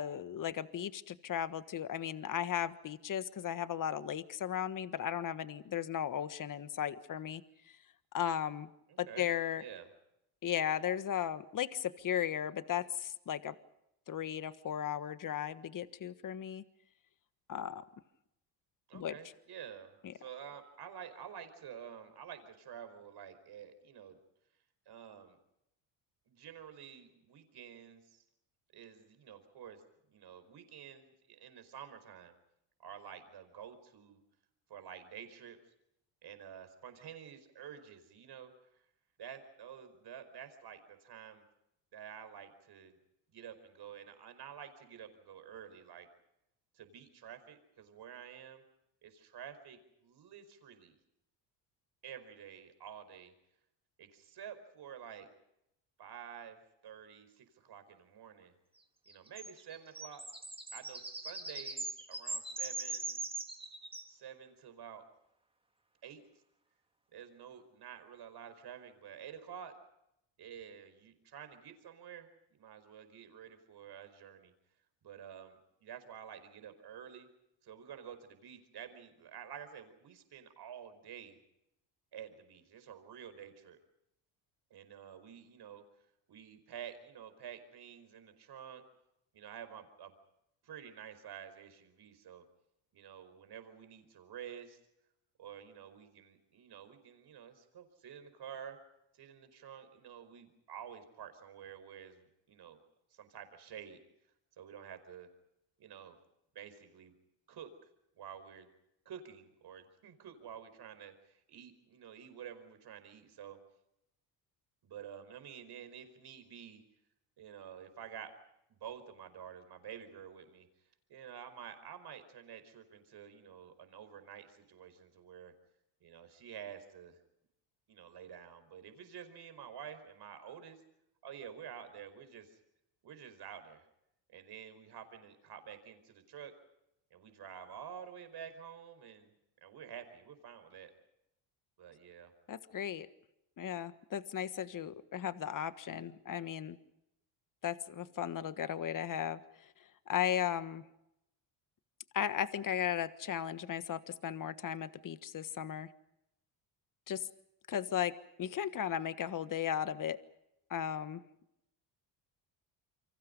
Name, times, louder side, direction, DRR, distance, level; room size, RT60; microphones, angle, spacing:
voice 1, 0.0-7.4 8.1-8.7 9.0-9.6 10.4-13.5 14.1-16.6 17.5-17.8 18.9-19.1 142.5-143.1 143.6-146.8 147.6-149.7 150.1-150.8 152.1-155.9 157.1-157.3 157.7-160.2 160.7-161.2, left 9 dB, 40° left, 13 dB, 1.5 m, -36 dB
voice 2, 8.9-9.3 9.5-9.9 18.9-24.2 24.9-25.4 26.3-28.2 28.7-29.8 30.1-32.3 32.8-34.2 34.7-35.6 36.2-38.5 39.2-41.4 41.9-42.9 43.3-46.1 46.7-48.6 49.0-50.9 52.0-53.3 54.0-55.3 56.0-58.5 59.1-60.2 60.7-63.2 64.1-65.0 66.0-66.2 67.1-69.7 70.4-74.5 75.0-77.3 77.6-81.4 82.1-83.8 84.7-85.8 86.3-88.8 89.3-90.1 90.6-92.4 92.9-94.8 95.4-98.8 99.1-102.8 103.1-104.0 104.6-105.3 105.8-106.2 106.5-107.1 107.5-107.7 108.2-108.7 109.0-113.6 114.8-116.8 117.4-118.3 118.7-120.7 121.1-125.5 126.0-127.2 127.9-130.8 131.2-132.6 133.0-133.8 134.3-136.5 137.1-139.3 139.6-140.9 141.8-142.3, right 8 dB, 55° right, 9 dB, 5.0 m, -50 dB
sound 1, 59.1-64.1, right 3 dB, 10° right, 2.5 m, -41 dB
29.5 x 24.5 x 5.4 m, 0.82 s
supercardioid pair, 85°, 47 cm